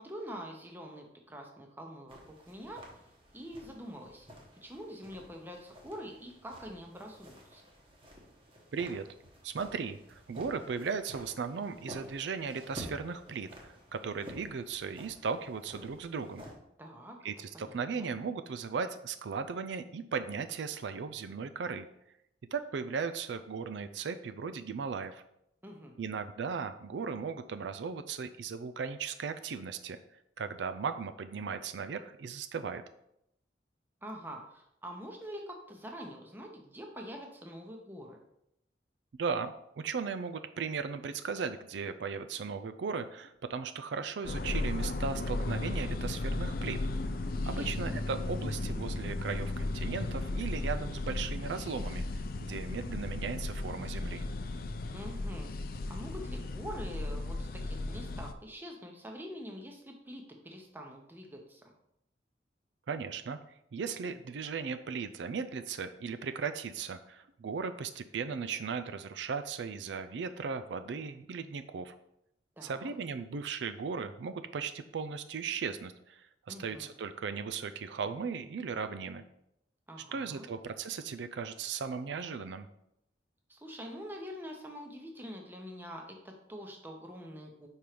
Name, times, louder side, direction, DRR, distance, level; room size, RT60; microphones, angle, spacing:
voice 1, 0.0-2.8 3.3-4.3 4.6-7.6 16.8-17.2 17.5-18.1 25.6-25.9 34.0-38.2 47.2-48.0 54.9-55.5 55.9-61.6 72.6-72.9 76.5-76.9 79.9-80.5 83.5-87.7, equal, 10° right, 2 dB, 0.8 m, -45 dB
sound 1, 2.1-16.5, equal, 30° right, 1.1 m, -52 dB
voice 2, 8.7-9.1 9.4-16.4 17.2-21.9 22.5-25.2 26.0-30.0 30.4-32.8 39.2-46.8 47.4-52.0 52.5-54.2 62.9-63.4 63.7-72.0 72.6-79.2 80.1-82.7, right 5 dB, 80° right, 9 dB, 0.4 m, -37 dB
sound 2, 44.2-58.3, left 2 dB, 50° left, 0.4 m, -35 dB
5.3 x 4.5 x 4.9 m, 0.79 s
head